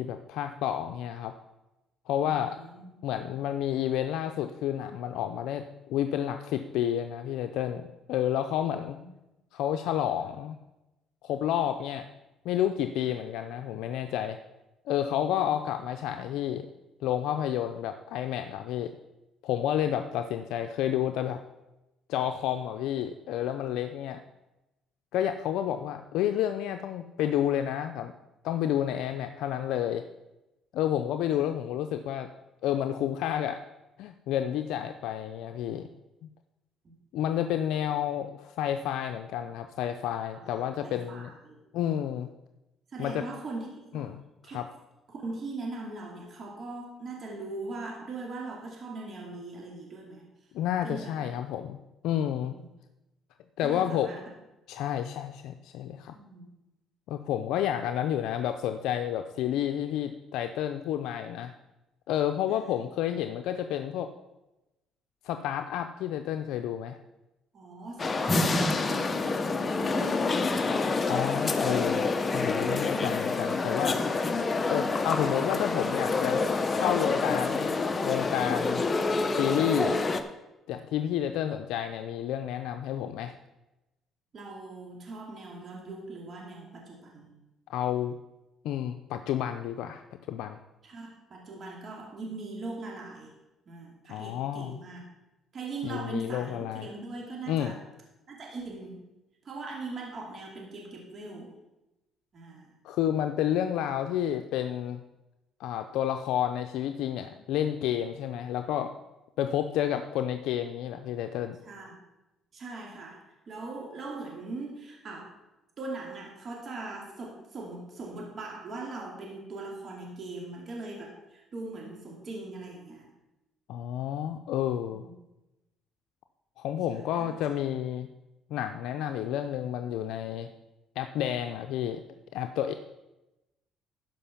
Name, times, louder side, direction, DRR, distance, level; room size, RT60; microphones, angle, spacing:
voice 1, 0.0-1.3 2.1-2.6 3.0-9.0 9.5-10.6 11.2-12.0 12.4-14.4 14.9-16.7 17.0-18.9 19.4-21.4 22.1-24.2 25.1-28.1 28.4-30.0 30.7-32.3 32.6-33.6 34.0-35.9 37.1-41.3 41.7-42.3 43.0-43.2 43.9-44.2 44.5-44.7 50.5-51.8 52.0-52.6 53.6-54.1 54.7-56.1 57.1-61.5 62.1-64.1 65.2-67.0 71.1-74.0 74.7-76.4 76.7-77.8 78.0-78.8 79.3-80.0 80.7-83.3 87.7-88.1 88.6-90.0 90.3-90.6 94.1-94.7 95.8-96.9 97.5-97.7 102.8-105.0 105.6-108.9 109.4-111.6 123.7-125.0 126.6-128.1 128.5-130.5 131.0-132.0 132.3-132.7, left 10 dB, 80° left, 7 dB, 0.5 m, -30 dB
voice 2, 2.2-2.9 8.6-9.1 15.4-15.5 31.3-31.4 36.8-36.9 40.3-41.6 42.9-44.0 44.4-44.6 45.1-50.3 50.8-51.3 52.4-52.6 53.6-54.3 56.1-56.5 62.5-62.6 67.5-70.9 84.3-87.3 90.8-93.3 93.7-95.1 95.5-97.8 98.3-99.0 99.4-101.5 102.3-102.7 111.6-111.9 112.5-115.3 115.8-123.1 124.9-125.1 126.9-127.5, right 3 dB, 45° right, -1 dB, 2.5 m, -40 dB
sound 1, 68.0-80.2, left 3 dB, 30° left, 0.9 m, -27 dB
12.5 x 5.3 x 5.8 m, 0.98 s
cardioid pair, 100°, 0 cm